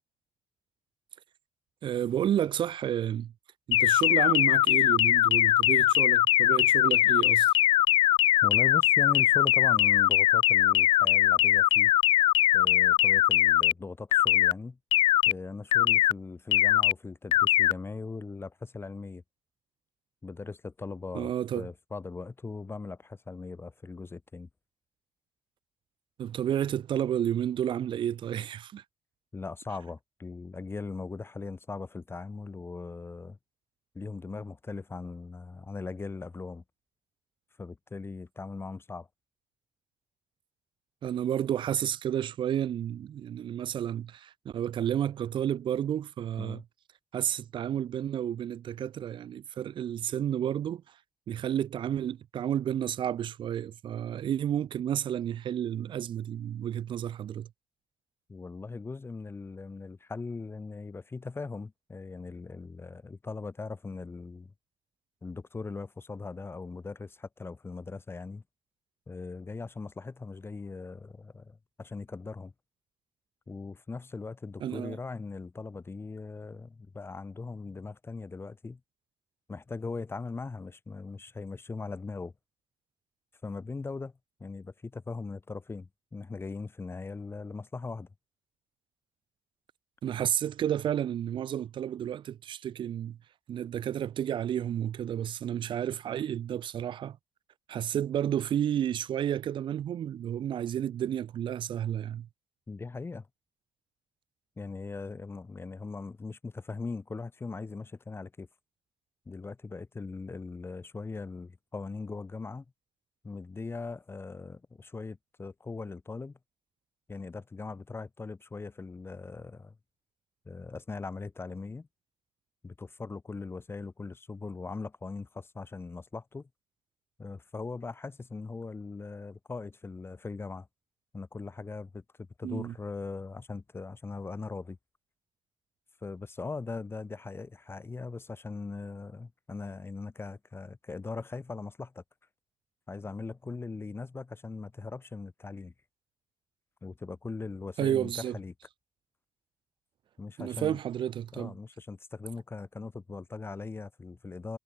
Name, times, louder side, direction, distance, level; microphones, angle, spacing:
voice 1, 1.8-3.3 3.7-7.6 21.1-21.7 26.2-28.8 41.0-46.6 47.1-51.0 51.3-57.5 74.6-75.0 90.0-93.2 93.5-97.2 97.7-102.3 132.4-132.7 147.8-148.3 150.4-151.5, right 10 dB, 70° right, 1.8 m, -31 dB
sound 1, 3.7-13.7 14.1-14.5 14.9-15.3 15.7-16.1 16.5-16.9 17.3-17.7, left 15 dB, 90° left, 0.3 m, -21 dB
voice 2, 8.4-11.9 12.5-14.8 15.3-19.2 20.2-24.5 29.3-33.4 34.0-36.6 37.6-39.1 46.4-46.6 58.3-64.5 65.2-68.4 69.1-72.5 73.5-78.8 79.5-82.3 83.4-84.1 84.4-88.1 102.7-103.3 104.6-108.5 109.3-112.7 113.2-116.4 117.1-119.8 120.5-121.9 122.6-126.5 127.2-130.7 131.1-134.8 136.0-142.0 142.9-145.7 146.8-148.5 150.2-150.8 151.3-154.6, left 4 dB, 25° left, 3.5 m, -40 dB
cardioid pair, 100°, 9 cm